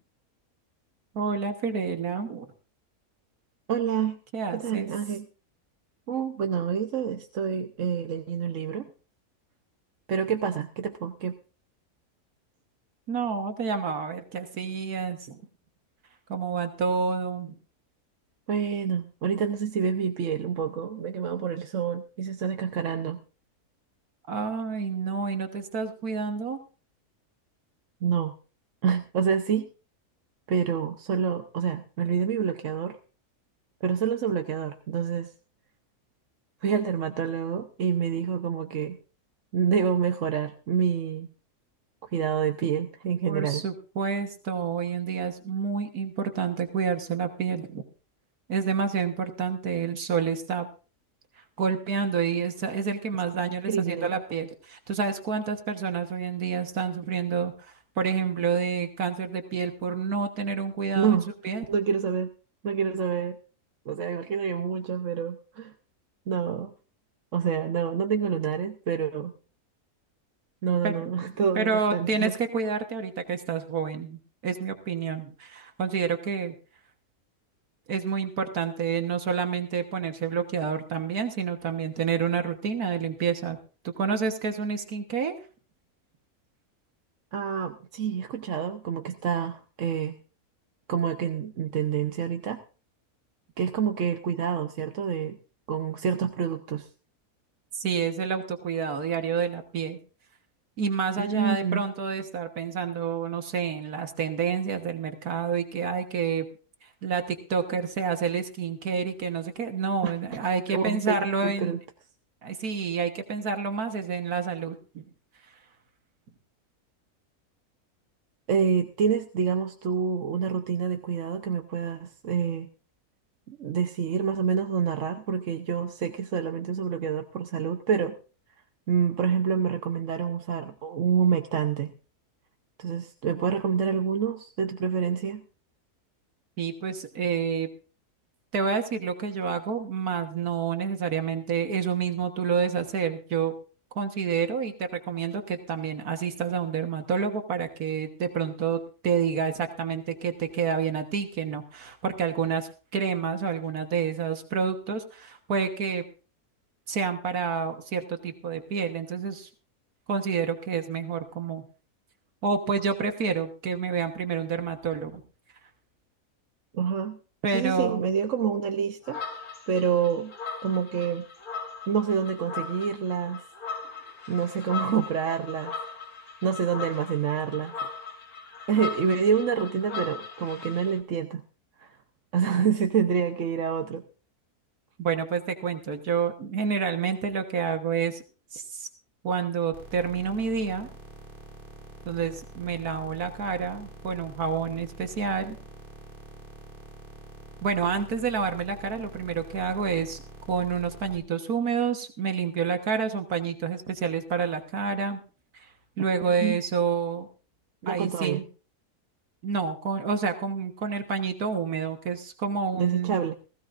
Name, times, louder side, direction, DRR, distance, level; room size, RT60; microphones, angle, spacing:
voice 1, 1.2-2.5 4.3-4.9 13.1-15.4 16.3-17.5 24.3-26.6 43.3-47.8 48.5-50.7 51.6-61.2 61.4-61.6 70.8-71.1 71.6-76.5 77.9-83.6 83.8-85.4 97.7-100.0 100.8-106.5 106.8-111.8 112.4-115.0 136.6-137.7 138.5-143.5 144.0-156.0 156.9-159.5 160.1-161.6 162.4-165.2 167.4-168.0 185.0-188.2 188.5-188.9 189.2-190.9 192.1-195.6 197.6-200.2 200.5-205.2 205.5-205.7 206.0-207.3 207.9-208.4 209.4-213.2, right 6 dB, 80° right, 5 dB, 1.8 m, -28 dB
voice 2, 3.7-4.2 4.5-5.3 6.1-8.9 10.1-11.3 18.5-23.2 28.0-28.3 28.8-29.7 30.5-33.0 33.8-35.3 36.6-39.0 39.5-41.3 42.1-43.6 53.7-54.2 61.0-61.3 61.7-62.3 62.6-63.4 63.9-65.7 66.3-66.7 67.3-69.3 70.6-72.3 87.3-90.2 90.9-92.6 93.6-95.4 95.7-96.9 101.2-101.8 110.0-110.1 110.7-111.8 118.5-122.7 123.5-128.1 128.9-131.9 132.8-135.4 166.7-167.2 167.5-169.2 169.7-170.3 170.6-171.3 171.9-173.4 174.3-175.7 176.4-177.7 178.7-181.4 181.8-181.9 182.3-184.0 206.4-206.6 207.8-208.4 212.7-213.3, right 7 dB, 60° right, 6 dB, 1.2 m, -27 dB
sound 1, 169.0-181.0, left 5 dB, 75° left, 2.3 m, -38 dB
sound 2, 189.7-201.2, right 2 dB, 35° right, 3.7 m, -46 dB
19.5 x 16.0 x 2.6 m, 0.36 s
omnidirectional pair, 1.6 m